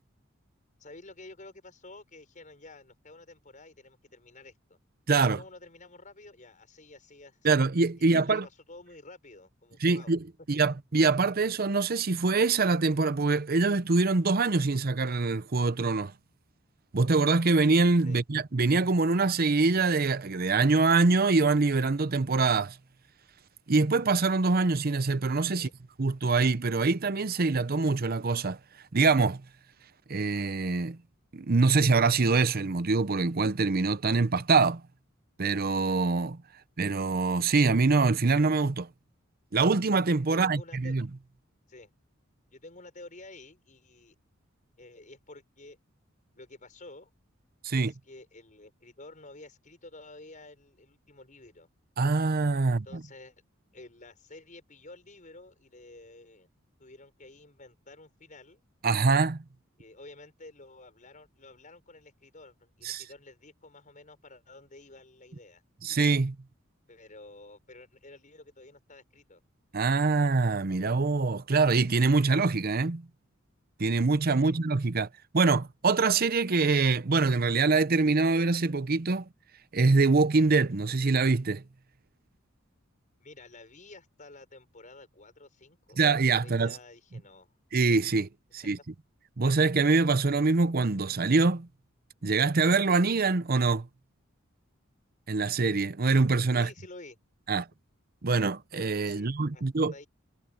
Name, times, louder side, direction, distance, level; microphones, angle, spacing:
voice 1, 0.8-4.8 5.2-7.6 8.0-10.1 18.0-18.2 25.5-25.7 40.3-41.0 41.7-41.9 42.5-44.1 44.8-45.8 46.3-47.1 47.7-51.7 52.6-53.3 53.7-56.5 56.8-58.6 59.8-65.6 66.9-69.4 74.4-74.6 83.2-86.0 86.4-87.5 96.6-97.2 99.1-99.6 99.9-100.1, left 2 dB, 40° left, 6.3 m, -50 dB
voice 2, 5.1-5.4 7.4-8.4 9.8-10.2 10.5-16.1 16.9-22.8 23.7-25.7 26.0-28.6 28.9-29.4 30.1-31.0 31.3-34.8 35.4-36.4 36.8-38.9 39.5-41.1 47.6-47.9 52.0-53.0 58.8-59.4 62.8-63.0 65.8-66.4 69.7-73.0 73.8-75.1 75.3-79.3 79.7-81.6 86.0-86.8 87.7-88.8 89.4-91.7 92.2-93.9 95.3-96.7 97.5-97.7 98.2-99.9, right 3 dB, 50° right, 0.7 m, -24 dB
head